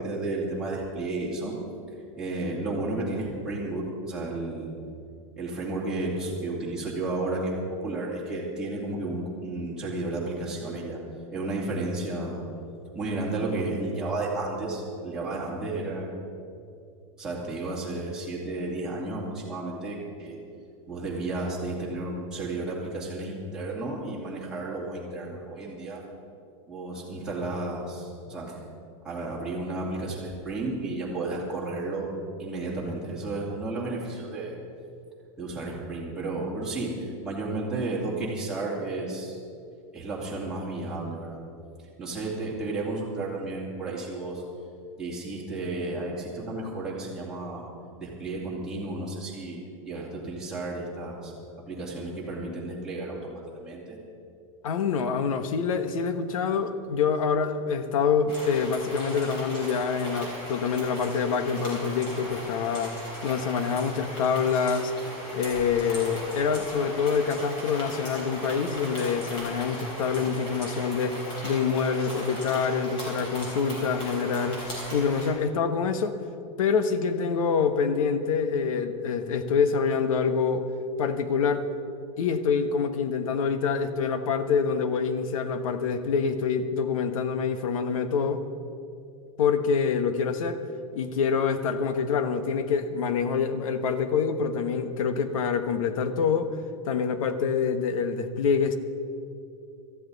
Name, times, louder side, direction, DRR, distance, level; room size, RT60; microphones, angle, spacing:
voice 1, 0.0-1.6 2.1-4.7 5.4-11.0 11.3-12.4 12.9-16.3 17.2-20.4 20.9-26.0 26.7-28.6 29.0-32.1 32.4-34.6 35.4-39.4 39.9-41.4 42.0-44.4 45.0-47.7 48.0-49.6 49.8-51.3 51.7-54.0, right 2 dB, 5° right, -7 dB, 2.6 m, -32 dB
voice 2, 54.6-62.9 63.2-64.9 65.3-71.2 71.4-74.6 74.9-76.2 76.6-80.6 81.0-81.6 82.2-88.4 89.4-90.6 90.9-96.5 96.9-98.8, left 6 dB, 75° left, 9 dB, 1.2 m, -26 dB
sound 1, 58.3-75.3, left 1 dB, 30° left, 3.9 m, -38 dB
18.5 x 13.5 x 4.1 m, 2.5 s
supercardioid pair, 175°, 18 cm